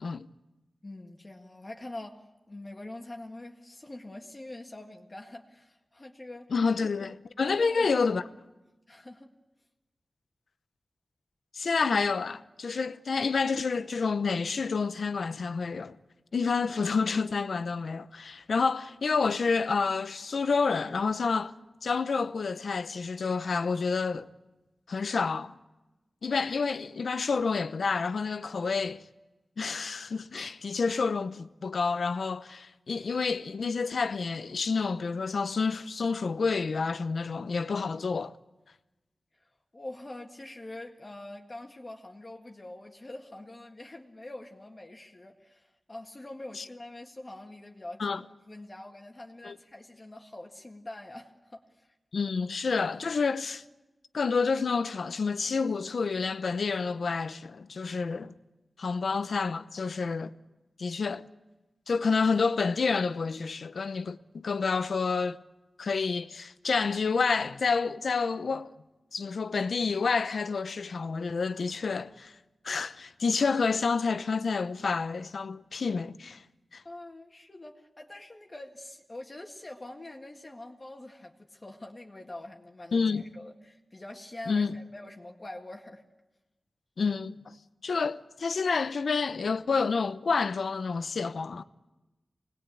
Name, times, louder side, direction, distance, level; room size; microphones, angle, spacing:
voice 1, 0.8-2.2 2.5-6.5 7.4-8.1 8.9-9.3 39.4-51.9 76.8-86.0, left 1 dB, 30° left, 1.8 m, -44 dB
voice 2, 6.5-8.2 11.5-16.0 16.3-21.5 21.8-24.3 24.9-25.6 26.2-29.0 29.6-38.3 46.6-46.7 48.0-48.2 49.4-49.5 52.1-53.6 54.1-58.3 58.8-60.3 60.8-61.2 61.9-65.4 65.8-68.7 69.1-72.3 72.6-76.4 76.7-76.8 82.9-83.2 84.5-84.8 87.0-87.5 87.8-91.6, left 4 dB, 80° left, 0.9 m, -29 dB
26.0 x 20.0 x 8.5 m
wide cardioid pair, 110°, 0 cm